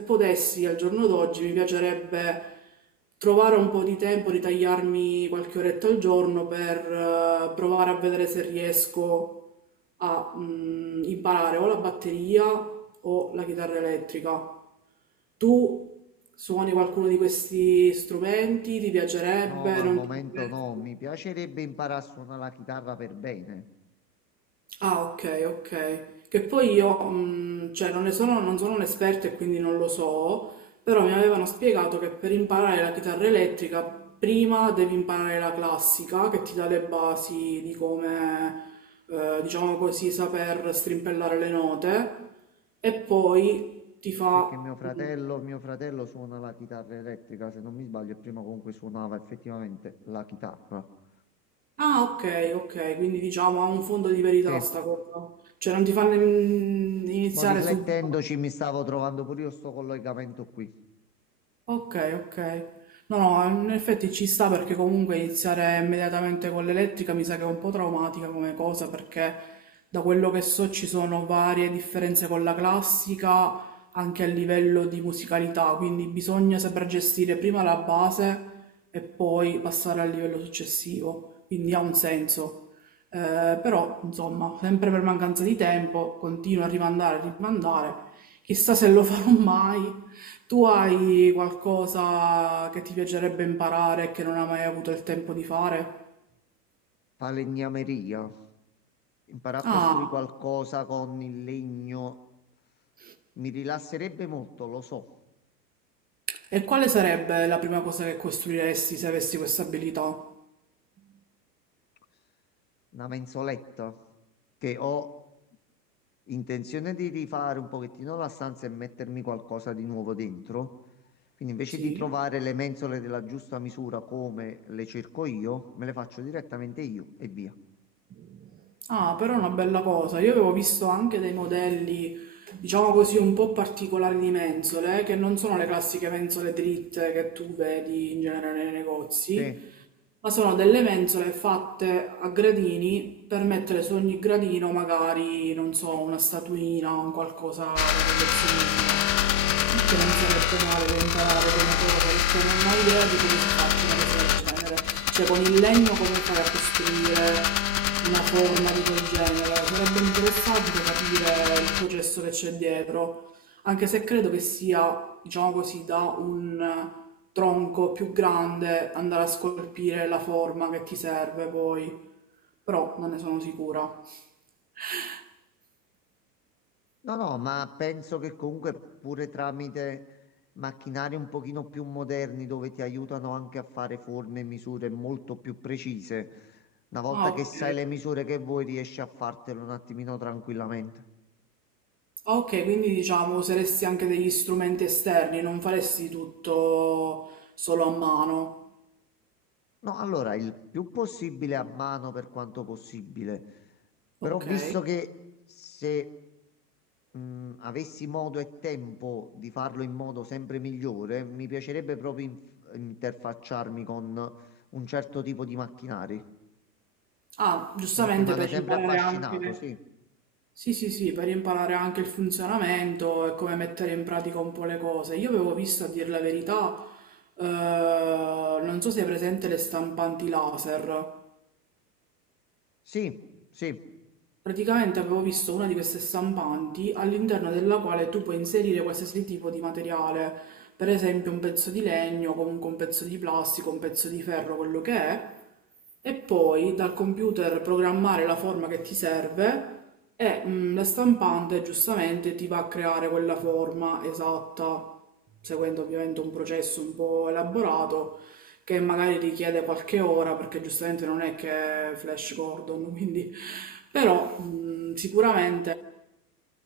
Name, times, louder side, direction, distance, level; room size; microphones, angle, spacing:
voice 1, 0.0-2.6 3.2-9.4 10.0-12.8 13.0-14.6 15.4-15.9 16.4-20.0 20.3-20.5 24.7-38.8 39.1-42.3 42.8-43.8 44.0-44.6 45.0-45.1 51.8-55.3 55.6-57.8 61.7-62.7 63.1-78.6 78.9-82.6 83.1-96.0 99.6-100.0 103.0-103.1 106.3-110.3 121.8-122.0 128.3-128.4 128.9-139.5 140.2-149.3 149.7-157.6 158.0-163.2 163.6-167.0 167.4-172.0 172.7-174.2 174.8-175.2 187.1-187.7 192.3-198.6 204.2-204.7 217.4-219.6 220.6-231.2 234.5-245.4 246.0-249.8 250.2-255.0 255.4-265.7, right 8 dB, 15° right, 0.9 m, -26 dB
voice 2, 19.5-23.6 44.5-50.9 54.5-54.6 57.3-60.7 97.2-98.3 99.3-102.2 103.4-105.0 112.9-113.9 114.6-115.1 116.3-120.7 121.4-127.5 139.4-139.6 177.0-180.0 180.6-186.3 186.9-190.9 199.8-203.4 204.2-205.1 205.5-206.1 207.1-212.4 212.6-214.3 214.7-216.2 218.0-219.8 232.9-233.2 233.5-233.8, left 9 dB, 20° left, 1.4 m, -33 dB
sound 1, 147.8-161.8, left 12 dB, 40° left, 1.9 m, -25 dB
28.5 x 27.5 x 6.5 m
figure-of-eight pair, 95°, 50 cm